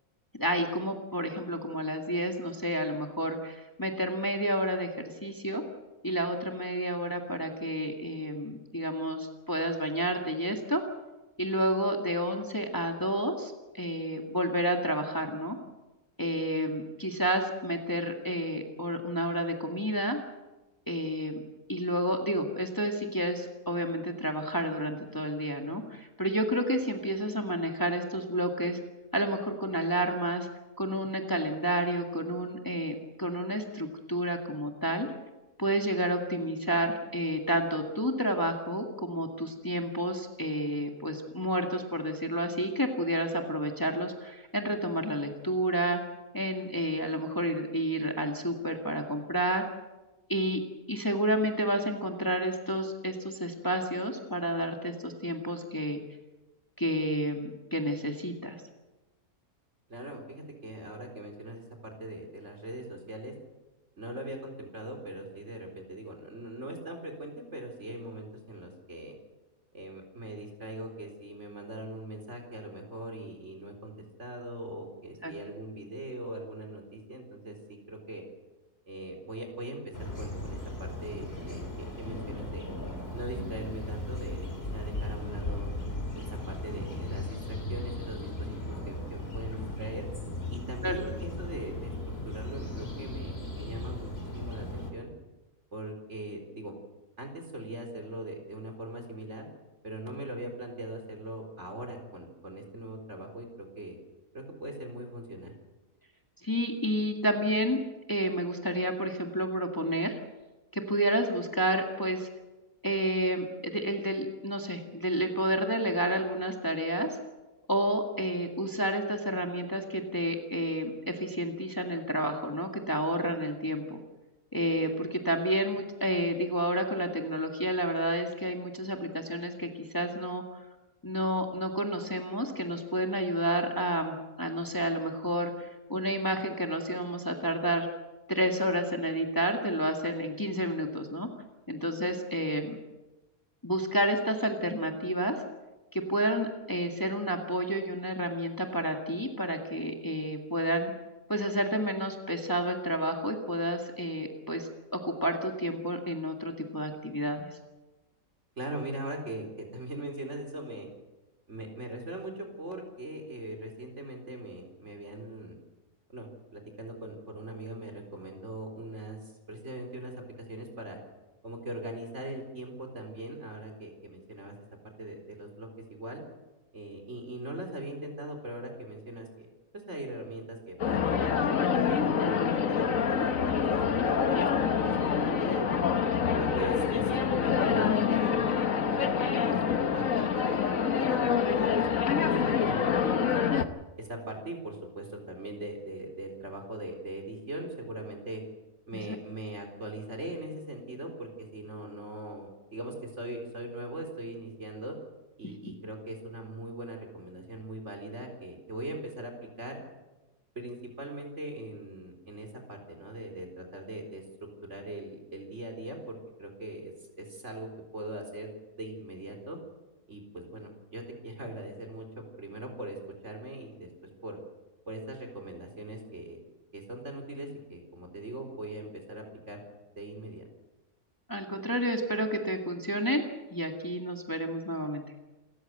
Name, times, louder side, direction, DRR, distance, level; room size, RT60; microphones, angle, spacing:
voice 1, 0.4-5.6 6.0-10.8 11.4-15.6 16.2-20.2 20.9-21.4 21.7-28.8 29.1-30.5 30.8-35.1 35.6-46.0 46.3-49.7 50.3-50.6 50.9-56.0 56.8-58.6 75.2-75.3 90.8-91.0 106.4-107.8 108.1-110.1 110.7-112.3 112.8-117.1 117.7-124.0 124.5-130.4 131.0-137.9 138.3-141.3 141.7-142.8 143.6-145.4 145.9-150.9 151.3-157.5 231.3-233.3 233.5-235.0, equal, 15° left, 3 dB, 1.9 m, -30 dB
voice 2, 59.9-63.3 64.0-69.1 69.7-73.9 74.2-78.2 78.9-81.6 82.0-82.6 83.1-85.7 86.1-90.1 90.5-91.9 92.2-94.1 94.3-95.1 95.7-96.7 97.2-99.5 99.8-104.0 104.3-105.5 158.6-160.9 161.5-165.6 166.1-170.1 170.5-171.0 171.4-174.5 175.0-176.2 176.7-179.5 179.9-184.5 184.8-185.6 186.3-192.8 193.1-193.3 194.0-198.4 198.9-204.9 205.4-209.3 209.6-209.8 210.6-214.2 214.7-216.9 217.2-217.7 217.9-219.6 220.1-223.0 223.2-223.9 224.2-224.4 224.9-226.4 226.7-229.6 229.9-230.4, right 1 dB, 55° right, 3 dB, 4.4 m, -40 dB
sound 1, 79.9-94.9, left 1 dB, 45° left, 3.5 m, -37 dB
sound 2, 180.8-193.6, left 7 dB, 70° left, 1.5 m, -26 dB
28.0 x 14.5 x 8.0 m, 1.1 s
omnidirectional pair, 1.5 m